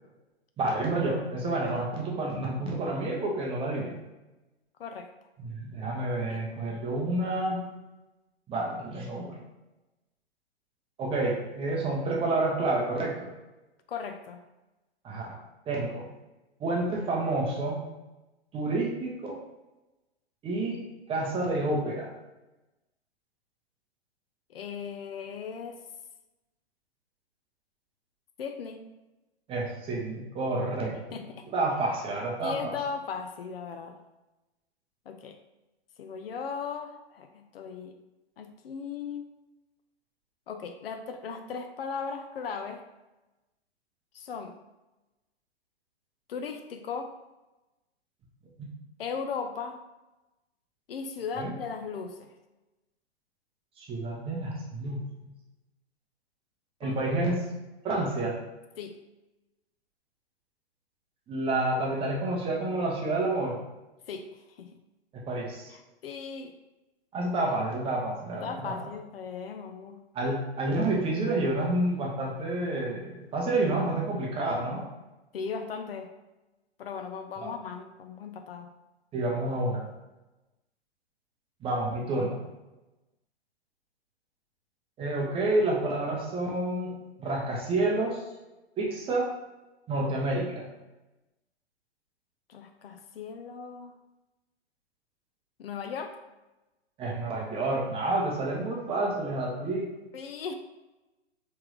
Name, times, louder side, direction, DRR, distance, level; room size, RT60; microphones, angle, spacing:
voice 1, 0.6-4.0 5.4-7.6 8.5-9.4 11.0-13.3 15.0-15.4 15.7-16.0 16.6-17.8 18.5-19.4 20.4-20.8 21.1-22.1 29.5-31.2 31.5-32.7 48.6-48.7 51.4-51.5 53.8-55.3 56.8-57.5 57.8-58.4 61.3-63.6 65.1-65.7 67.1-68.9 70.1-74.9 77.4-77.5 79.1-79.8 81.6-82.5 85.0-88.2 88.8-89.3 89.9-90.7 97.0-100.0, right 2 dB, 15° right, -2 dB, 0.8 m, -29 dB
voice 2, 4.8-5.1 6.3-6.4 13.9-14.4 24.5-25.8 28.4-28.9 31.1-31.5 32.4-34.0 35.1-35.4 36.0-38.0 38.4-39.3 40.5-42.8 44.1-44.6 46.3-47.2 49.0-49.9 50.9-52.3 56.8-57.0 58.8-59.0 64.1-64.7 65.7-66.6 68.3-70.0 75.3-76.1 76.8-78.7 92.5-94.0 95.6-96.2 100.1-100.5, left 6 dB, 65° left, 7 dB, 0.5 m, -37 dB
3.5 x 3.2 x 3.1 m, 1.0 s
figure-of-eight pair, 115°, 32 cm